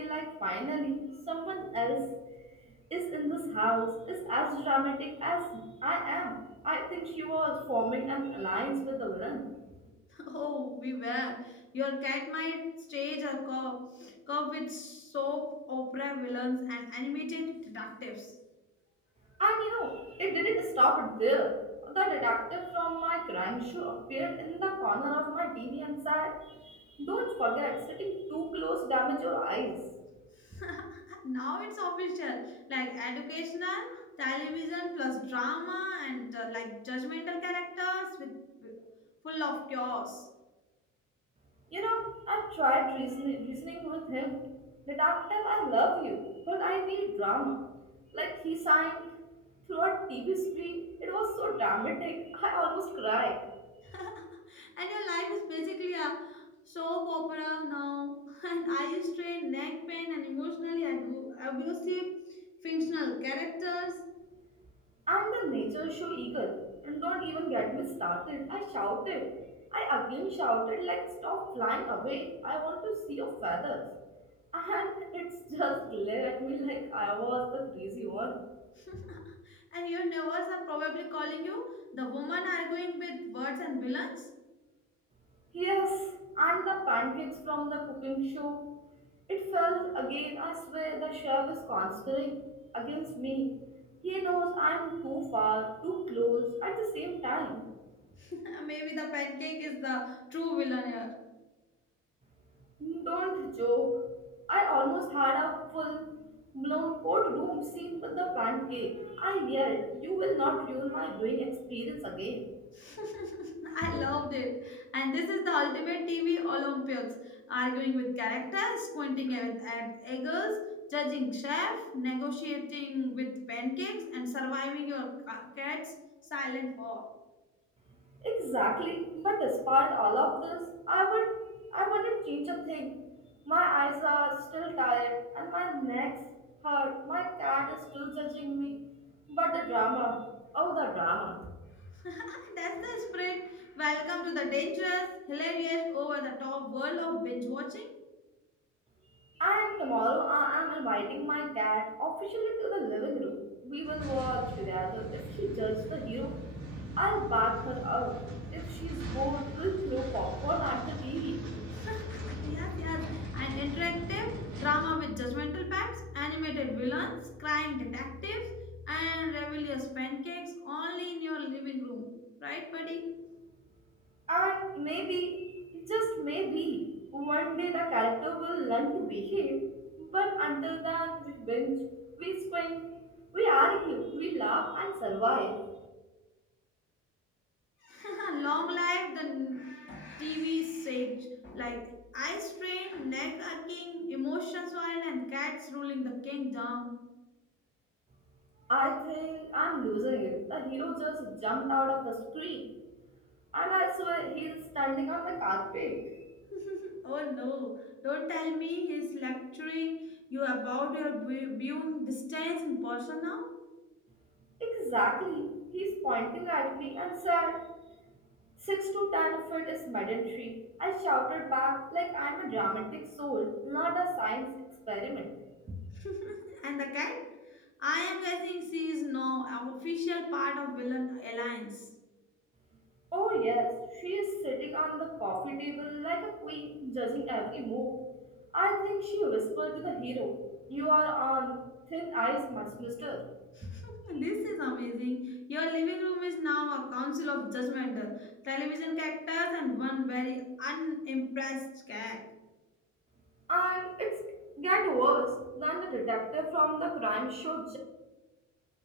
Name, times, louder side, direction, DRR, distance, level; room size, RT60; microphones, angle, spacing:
voice 1, 0.0-2.1 2.9-5.5 5.8-6.4 6.6-9.4 19.4-21.6 21.8-29.8 41.7-44.4 44.9-47.6 48.1-49.1 49.7-53.4 65.1-66.6 66.8-69.3 69.7-73.8 74.5-78.4 85.5-88.6 89.3-92.4 92.7-93.5 94.0-97.6 102.8-104.0 104.5-106.1 106.5-112.4 128.2-131.4 131.7-132.9 133.5-136.2 136.6-138.8 139.3-140.2 140.5-141.4 149.4-153.4 153.6-156.3 157.0-158.2 158.5-161.3 174.3-176.9 177.1-179.5 180.0-181.8 182.2-182.8 183.3-185.6 198.7-202.7 203.5-206.0 214.6-215.5 215.7-217.6 218.6-220.5 220.8-224.5 224.9-225.3 233.1-238.0 238.5-240.3 240.7-241.6 241.9-243.2 253.5-254.2 254.6-257.8, right 1 dB, 15° right, 0 dB, 0.5 m, -31 dB
voice 2, 10.1-18.4 30.4-38.3 38.6-38.8 39.2-40.3 53.9-62.1 62.6-64.0 78.8-84.3 98.2-101.1 112.7-120.6 120.9-125.9 126.3-127.1 142.0-147.9 161.7-168.5 168.9-172.1 172.4-173.1 187.8-197.0 206.5-213.5 225.9-231.8 243.6-252.2, left 3 dB, 30° left, 1 dB, 0.7 m, -35 dB
sound 1, 153.8-164.9, right 1 dB, 80° right, 0.7 m, -41 dB
sound 2, 161.3-169.8, left 5 dB, 85° left, 0.7 m, -45 dB
2.7 x 2.3 x 2.8 m, 1.1 s
hypercardioid pair, 55°, 38 cm